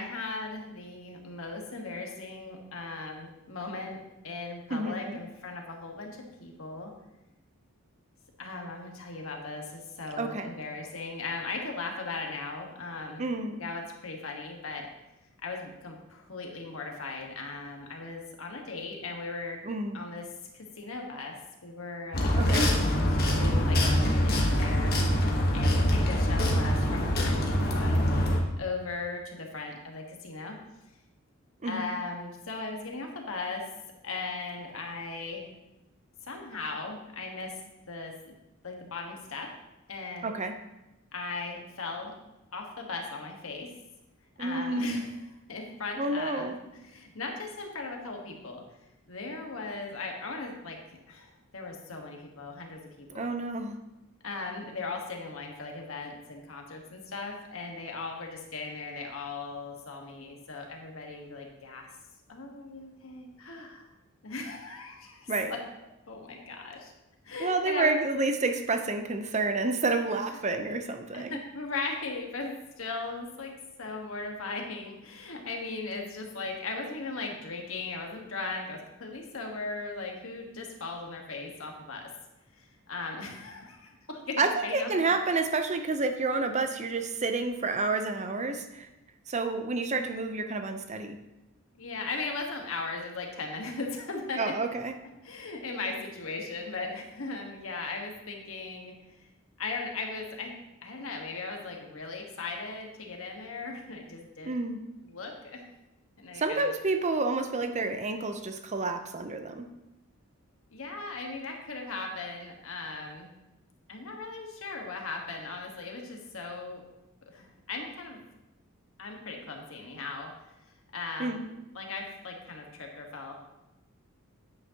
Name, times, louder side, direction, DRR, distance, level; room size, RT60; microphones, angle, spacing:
voice 1, 0.0-6.9 8.4-13.3 13.6-14.9 15.4-19.6 19.9-20.2 20.5-21.4 21.6-24.9 25.5-28.0 28.6-30.6 31.6-33.6 34.0-35.5 36.2-37.6 37.9-38.3 38.6-39.5 39.9-40.3 41.1-42.1 42.5-43.7 44.4-45.1 45.5-46.5 46.8-48.6 49.1-53.3 54.2-61.9 62.3-63.9 64.2-65.6 66.1-66.9 67.2-68.0 71.1-82.1 82.6-84.9 91.7-94.5 95.2-98.9 99.6-100.5 100.8-104.6 105.1-105.6 106.2-106.7 110.7-113.3 113.9-116.8 117.3-118.2 119.0-120.5 120.9-121.4 121.7-123.3, left 3 dB, 70° left, 1 dB, 1.5 m, -38 dB
voice 2, 4.7-5.2 10.2-10.5 13.2-13.6 19.6-20.0 22.4-22.7 31.6-31.9 40.2-40.5 44.4-45.0 46.0-46.6 53.1-53.8 65.3-65.5 67.4-71.3 84.4-88.9 89.3-91.2 94.4-95.0 104.4-104.8 106.3-109.7 121.2-121.4, right 3 dB, 35° right, 7 dB, 0.7 m, -29 dB
sound 1, 22.1-28.4, equal, 45° left, 1.3 m, -24 dB
9.6 x 8.1 x 2.9 m, 0.96 s
head